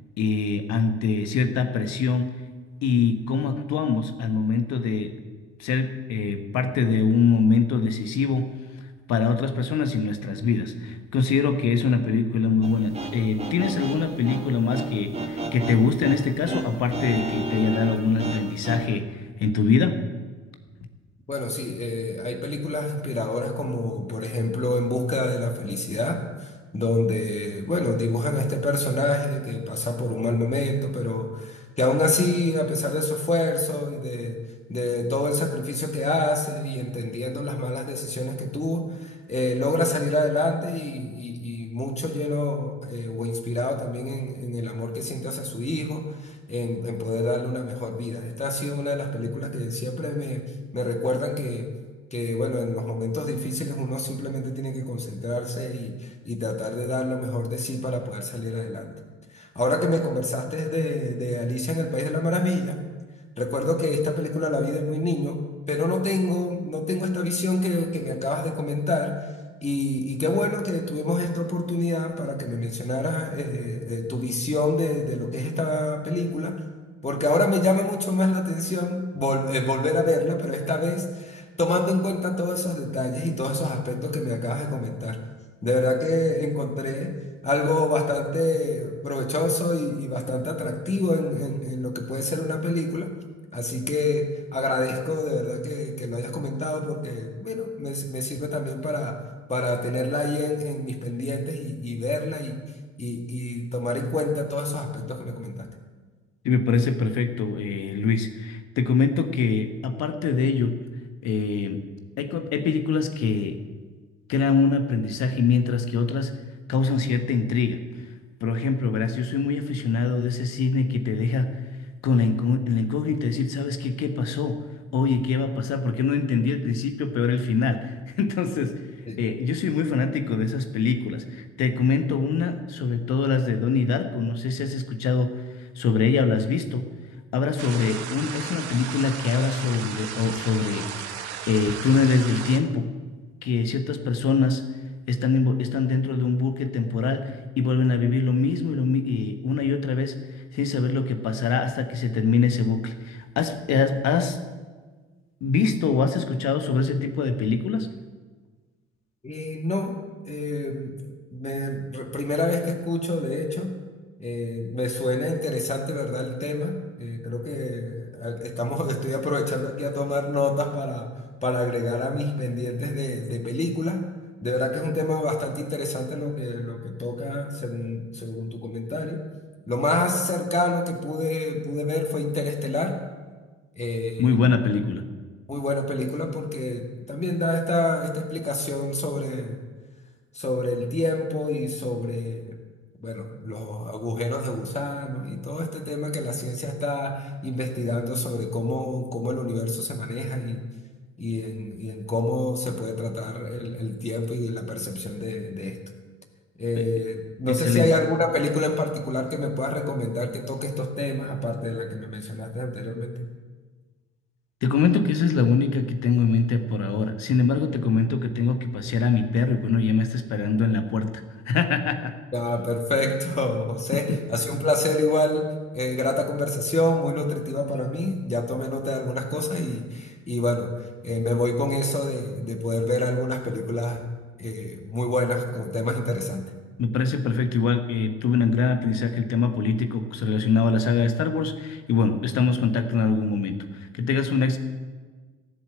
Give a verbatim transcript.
eh, ante cierta presión y cómo actuamos al momento de ser eh, parte de un momento decisivo para otras personas y nuestras vidas. Considero que es una película muy buena. Eh, ¿Tienes alguna película más que, que te guste en este caso, aparte de que te haya dado algún aprendizaje en tu vida? Bueno, sí, eh, hay películas inspiradoras como por ejemplo En busca de la felicidad, donde, bueno, dibujan a este personaje que pasa por un mal momento, pero que aún así, a pesar de su esfuerzo y de, de todo el sacrificio que hace y entendiendo las malas decisiones que tuvo, eh, logra salir adelante y, y- y mucho lleno eh, o inspirado también en, en el amor que siente hacia su hijo, en, en poder darle una mejor vida. Esta ha sido una de las películas que siempre me, me recuerdan que, que, bueno, en los momentos difíciles uno simplemente tiene que concentrarse y, y tratar de dar lo mejor de sí para poder salir adelante. Ahora que me conversaste de, de Alicia en el País de la Maravilla, recuerdo que esta película la vi de muy niño, pero no tengo, no tengo esta visión que, que me acabas de comentar. Y, y qué bueno que tuvimos esta oportunidad para que me mencionaras eh, eh, tu visión de, de lo que es esta película, porque ahora me llama mucho más la atención vol- eh, volver a verla, pero esta vez tomando en cuenta todos esos detalles y todos esos aspectos que me acabas de comentar. De verdad que encontré algo bastante provechoso y, y bastante atractivo en, en- en lo que puede ser una película. Así que agradezco de verdad que, que lo hayas comentado porque, bueno, me, me sirve también para, para tenerla ahí en, en mis pendientes y, y verla y, y- y tomar en cuenta todos esos aspectos que me comentaste. Y me parece perfecto, eh, Luis. Te comento que aparte de ello, eh, hay, co- hay películas que crean un aprendizaje mientras que otras causan cierta intriga. Por ejemplo, verás, yo soy muy aficionado de ese cine que te deja con la, incó- la incógnita de decir, ¿sabes qué? ¿Qué pasó? Oye, ¿qué va a pasar? Porque no entendí el principio, peor el final. Entonces, Sí. eh, yo soy muy fanático de esas películas. Te comento una, sobre todo las de Donnie Darko. No sé si has escuchado sobre ella o la has visto. Habla sobre un, es una película que habla sobre, o sobre eh, túneles del tiempo, que ciertas personas están, envo- están dentro de un bucle temporal y vuelven a vivir lo mismo y, lo mi- y una y otra vez sin saber lo que pasará hasta que se termine ese bucle. ¿Has, has, has visto o has escuchado sobre ese tipo de películas? Eh, no, eh, me- re- primera vez que escucho, de hecho, eh, me suena interesante, ¿verdad? El tema. Eh, creo que eh, estamos, estoy aprovechando aquí a tomar notas para, para agregar a mis pendientes de, de películas. De verdad que es un tema bastante interesante lo que, lo que toca según, según tu comentario. Lo más cercano que pude, pude ver fue Interestelar. Muy Eh, buena película. Muy buena película porque también da esta, esta explicación sobre, sobre el tiempo y sobre, bueno, los agujeros de gusanos y todo este tema que la ciencia está investigando sobre cómo, cómo el universo se maneja y, y en, y en cómo se puede tratar el, el tiempo y la percepción de, de esto. Eh, Eh, no sé si hay Excelente. alguna película en particular que me puedas recomendar que toque estos temas, aparte de la que me mencionaste anteriormente. Te comento que esa es la única que tengo en mente por ahora. Sin embargo, te comento que tengo que pasear a mi perro y bueno, ya me está esperando en la puerta. Ya, perfecto, José. Ha sido un placer igual, eh, grata conversación, muy nutritiva para mí. Ya tomé nota de algunas cosas y, y bueno, eh, me voy con eso de, de poder ver algunas películas eh, muy buenas con temas interesantes. Me parece perfecto. Igual eh, tuve un gran aprendizaje el tema político relacionado a la saga de Star Wars y bueno, estamos en contacto en algún momento. Que tengas un ex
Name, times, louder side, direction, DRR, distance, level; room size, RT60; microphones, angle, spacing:
voice 1, 0.2-2.3 2.8-5.1 5.6-8.5 9.1-20.0 106.4-110.7 111.2-111.8 112.2-113.6 114.3-116.3 116.7-117.8 118.4-121.5 122.0-124.6 124.9-128.8 129.2-135.4 135.8-136.9 137.3-142.9 143.4-144.6 145.1-154.4 155.4-157.9 184.2-185.0 207.6-207.9 214.6-221.1 221.4-222.1 223.9-224.2 236.8-244.6, left 5 dB, 50° left, 9 dB, 1.3 m, -24 dB
sound 1, 12.6-18.9, right 2 dB, 20° right, 1.9 m, -32 dB
voice 2, 21.3-34.4 34.7-50.5 50.7-51.7 52.1-58.9 59.3-62.8 63.4-69.3 69.6-76.6 77.0-85.2 85.6-87.2 87.4-93.1 93.5-99.2 99.5-102.6 103.0-105.7 129.1-129.2 159.2-160.0 160.3-160.9 161.3-163.8 164.2-171.1 171.4-174.1 174.4-179.2 179.7-183.0 183.8-184.5 185.5-189.6 190.3-192.6 193.0-200.6 201.2-205.8 206.6-213.3 222.3-230.7 231.0-234.0 234.4-236.5, left 2 dB, 20° left, 3 dB, 2.1 m, -27 dB
sound 2, 137.6-142.6, right 9 dB, 75° right, 1.0 m, -35 dB
17.0 x 7.4 x 7.7 m, 1.4 s
figure-of-eight pair, 50°, 34 cm